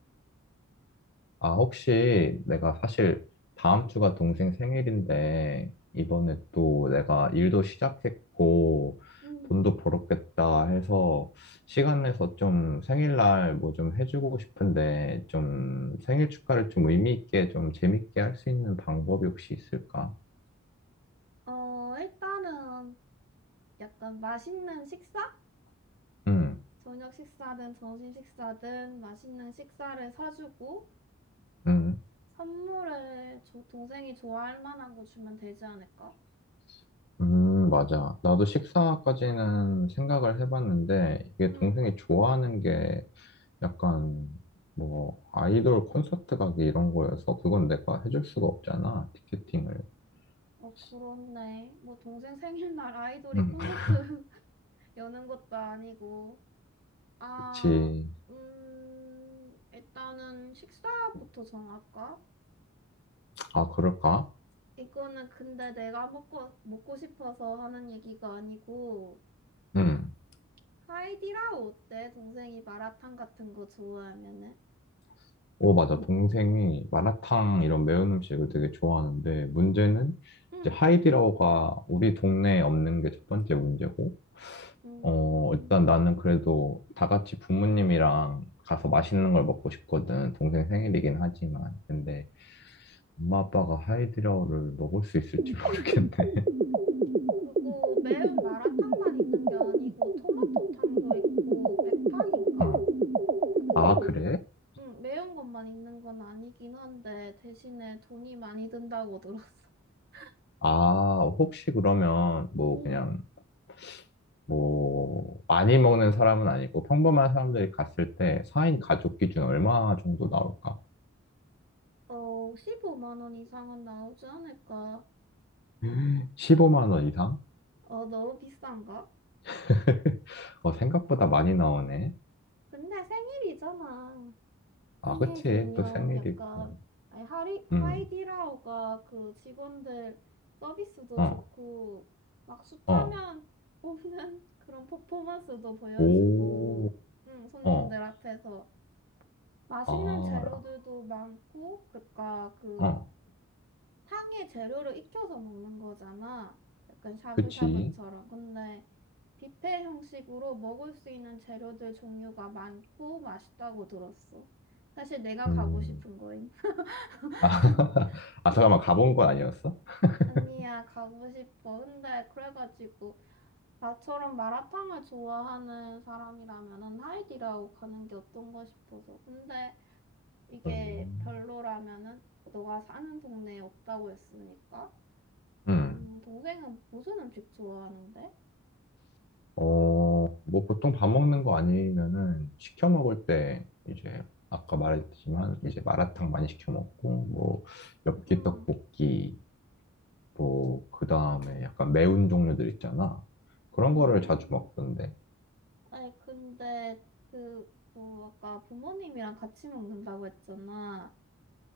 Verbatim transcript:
아, 혹시 내가 사실 다음 주가 동생 생일인데 이번에 또 내가 일도 시작했고 음. 돈도 벌었겠다 해서 시간 내서 좀 생일날 뭐 좀 해주고 싶은데 좀 생일 축하를 좀 의미 있게 좀 재밌게 할 수 있는 방법이 혹시 있을까? 어, 일단은 약간 맛있는 식사? 응, 저녁 식사든 점심 식사든 맛있는 식사를 사주고 응. 선물을 조- 동생이 좋아할 만한 거 주면 되지 않을까? 음, 맞아. 나도 식사까지는 생각을 해봤는데, 이게 응. 동생이 좋아하는 게 약간 뭐 아이돌 콘서트 가기 이런 거여서 그건 내가 해줄 수가 없잖아, 티켓팅을. 어, 그렇네. 뭐 동생 생일날 아이돌이 음, 콘서트 여는 것도 아니고. 아, 그치. 음, 일단은 식사부터 정할까? 아, 그럴까? 이거는 근데 내가 먹고, 먹고 싶어서 하는 얘기가 아니고, 음. 하이디라우 어때? 동생이 마라탕 같은 거 좋아하면은? 오, 맞아. 동생이 마라탕 이런 매운 음식을 되게 좋아하는데, 문제는 이제 응. 하이디라오가 우리 동네에 없는 게 첫 번째 문제고, 어, 음, 일단 나는 그래도 다 같이 부모님이랑 가서 맛있는 걸 먹고 싶거든. 동생 생일이긴 하지만. 근데 엄마 아빠가 하이디라오를 먹을 수 있을지 모르겠네. 그거 매운 마라탕만 있는 게 아니고 토마토탕도 있고 백탕인가? 아, 그래? 응, 매운 것만 있는 건 아니긴 한데 대신에 돈이 많이 든다고 들었어. 아, 혹시 그러면 뭐 응, 그냥 뭐 많이 먹는 사람은 아니고 평범한 사람들이 갔을 때 사 인 가족 기준 얼마 정도 나올까? 어, 십오만 원 이상은 나오지 않을까? 십오만 원 이상? 어, 너무 비싼가? 어, 생각보다 많이 나오네. 근데 생일이잖아. 아, 생일 그치. 또 기념 약간 생일이고. 아니, 하리, 음, 하이디라오가 그 직원들 서비스도 어, 좋고 막 어. 숫자면 뽑는 그런 퍼포먼스도 보여주고 오, 응, 어, 손님들 앞에서 맛있는 아, 재료들도 많고 그러니까 그 어, 탕에 재료를 익혀서 먹는 거잖아. 약간 그치. 샤브샤브처럼. 근데 뷔페 형식으로 먹을 수 있는 재료들 종류가 많고 맛있다고 들었어. 사실 내가 가고 음. 싶은 거임. 아, 아, 잠깐만, 가본 건 아니었어? 아니야, 가고 싶어. 근데 그래가지고 나처럼 마라탕을 좋아하는 사람이라면은 하이디라고 가는 게 어떤가 싶어서. 근데 이게 음, 별로라면은 너가 사는 동네에 없다고 했으니까. 음. 음, 동생은 무슨 음식 좋아하는데? 어, 뭐 보통 밥 먹는 거 아니면은 시켜 먹을 때 이제 아까 말했지만 이제 마라탕 많이 시켜 먹고 뭐 엽기 음, 떡볶이 뭐 그다음에 약간 매운 종류들 있잖아. 그런 거를 음. 자주 먹던데. 아니 근데 그 뭐 아까 부모님이랑 같이 먹는다고 했잖아.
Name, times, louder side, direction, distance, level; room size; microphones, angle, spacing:
voice 1, 1.4-3.2 3.6-8.9 9.5-20.1 26.3-26.6 31.6-32.0 37.2-43.0 43.6-44.4 44.8-49.1 49.5-49.8 53.3-54.0 57.5-58.1 63.4-64.2 69.7-70.1 75.6-80.1 80.6-84.1 84.4-84.7 85.0-92.2 93.2-95.3 95.5-96.4 102.6-102.8 103.8-104.4 110.6-113.2 113.8-114.0 114.5-120.7 125.8-127.4 129.5-132.1 135.0-135.7 135.9-136.3 137.7-138.0 141.2-141.3 142.9-143.1 146.0-146.9 147.6-147.9 149.9-150.4 152.8-153.0 157.4-157.9 165.5-166.0 167.4-170.4 180.6-181.1 185.7-186.1 189.6-194.2 194.5-199.3 200.4-203.2 203.7-205.1, left 2 dB, 55° left, 1.1 m, -26 dB
voice 2, 9.2-9.6 21.5-23.0 23.8-25.3 26.8-30.8 32.4-36.1 41.5-41.8 50.6-54.2 55.0-56.4 57.2-57.9 58.3-62.2 64.8-69.2 70.9-74.6 80.5-80.7 84.8-85.8 97.4-102.7 103.7-104.3 104.8-109.5 110.1-110.3 112.7-113.1 122.1-125.0 127.9-129.1 132.7-134.3 135.1-136.7 137.1-140.2 140.6-141.2 141.6-142.0 142.5-143.4 143.8-144.4 144.7-146.9 147.2-148.6 149.7-152.8 154.1-156.5 157.0-158.8 159.4-164.5 165.0-167.8 170.3-173.1 173.8-179.7 180.5-182.2 182.5-184.9 185.9-188.3 198.3-198.7 203.8-204.6 205.9-207.0 207.3-207.6 207.9-211.1, right 2 dB, 50° right, 1.5 m, -40 dB
sound 1, 95.4-104.1, right 3 dB, 30° right, 0.5 m, -28 dB
8.6 x 6.6 x 8.5 m
head